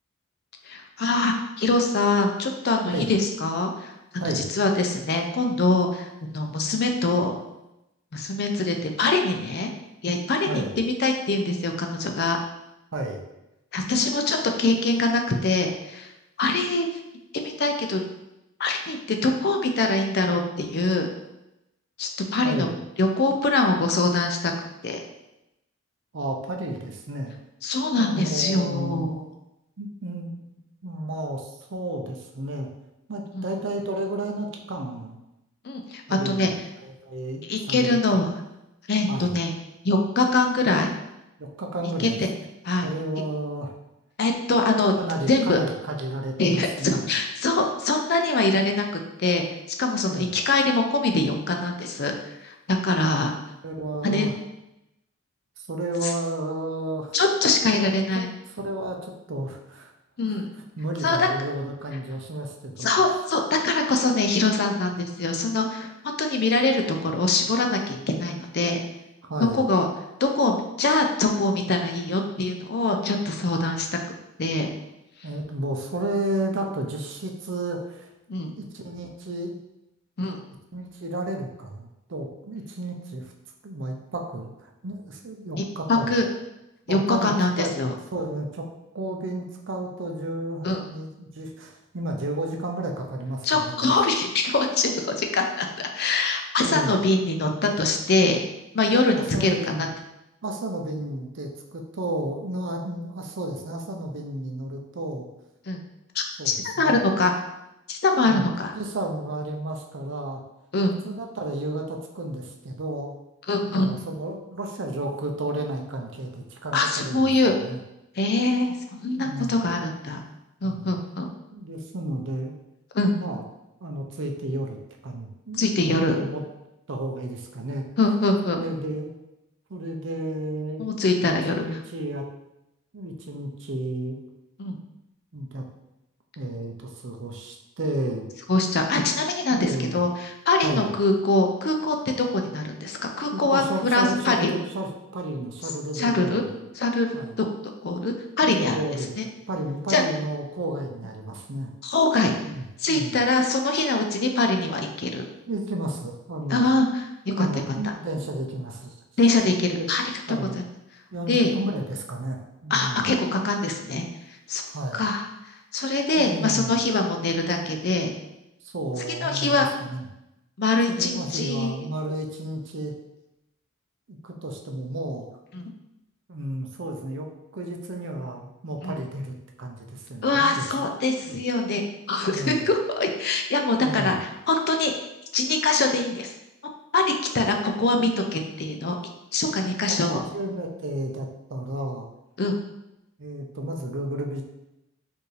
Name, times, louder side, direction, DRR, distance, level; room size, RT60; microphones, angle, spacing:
voice 1, 0.7-7.3 8.1-9.7 10.0-12.4 13.7-16.1 16.4-16.9 17.6-18.0 18.6-21.1 22.0-22.7 23.0-24.5 24.8-25.0 27.6-29.2 33.3-33.5 35.6-36.5 37.5-38.3 38.9-39.5 39.8-40.9 42.0-42.3 42.6-42.9 44.2-44.9 45.3-45.6 46.4-48.8 49.2-49.4 49.8-52.1 52.4-53.3 54.0-54.3 56.0-56.1 57.1-58.3 60.2-60.5 61.0-61.3 62.8-68.8 69.5-69.9 70.2-73.9 74.4-74.7 78.3-78.5 80.2-80.4 85.6-86.3 86.9-87.9 90.6-90.8 93.4-98.4 98.7-99.6 105.7-105.8 106.1-107.3 107.9-108.7 110.7-111.0 113.5-113.9 116.7-117.6 118.2-120.2 120.6-121.3 122.9-123.2 125.6-126.2 128.0-128.6 130.8-131.5 134.6-134.8 138.5-144.5 146.0-146.4 146.8-147.5 147.8-148.8 149.9-150.0 151.8-152.3 152.8-155.2 156.5-157.6 159.2-160.0 160.3-160.6 161.3-161.5 162.7-164.0 164.5-164.6 164.9-165.3 165.7-168.1 169.2-169.7 170.6-171.7 175.5-175.6 178.8-179.0 180.2-181.8 182.1-184.9 185.3-186.3 186.9-188.9 189.3-190.2 192.4-192.6, left 3 dB, 50° left, 4 dB, 0.5 m, -23 dB
voice 2, 2.9-3.2 4.2-4.5 10.5-10.7 12.9-13.2 22.4-22.8 26.1-27.3 27.9-29.1 29.8-30.6 30.8-32.7 33.1-35.2 36.1-36.5 36.8-38.0 39.1-39.3 41.4-42.2 42.8-43.7 45.0-47.1 50.0-50.3 53.6-54.3 55.6-57.1 57.7-57.9 58.5-59.9 60.3-63.0 69.2-69.6 75.2-78.1 78.6-79.6 80.7-83.3 83.6-86.2 86.9-87.7 88.1-88.7 88.9-93.9 96.6-97.1 99.2-100.0 100.4-105.3 106.4-107.0 108.2-110.4 111.0-113.1 113.6-117.8 119.2-119.7 120.6-120.9 121.5-122.5 123.1-123.4 123.8-124.8 125.0-126.4 126.9-127.9 128.5-129.1 129.7-130.8 131.2-132.3 132.9-134.2 135.3-135.7 136.4-138.3 139.5-140.0 140.6-140.9 143.3-146.6 147.1-147.4 148.6-152.0 152.4-153.2 155.5-156.7 157.4-158.9 159.8-159.9 160.3-160.6 161.1-163.1 164.6-165.0 166.2-166.8 168.6-170.1 170.9-172.9 174.1-175.3 176.3-177.3 177.5-180.7 181.2-181.4 182.3-182.7 183.8-184.2 189.8-190.0 190.3-192.1 193.2-194.4, right 1 dB, 65° right, 3 dB, 0.6 m, -32 dB
4.5 x 2.6 x 3.2 m, 0.88 s
head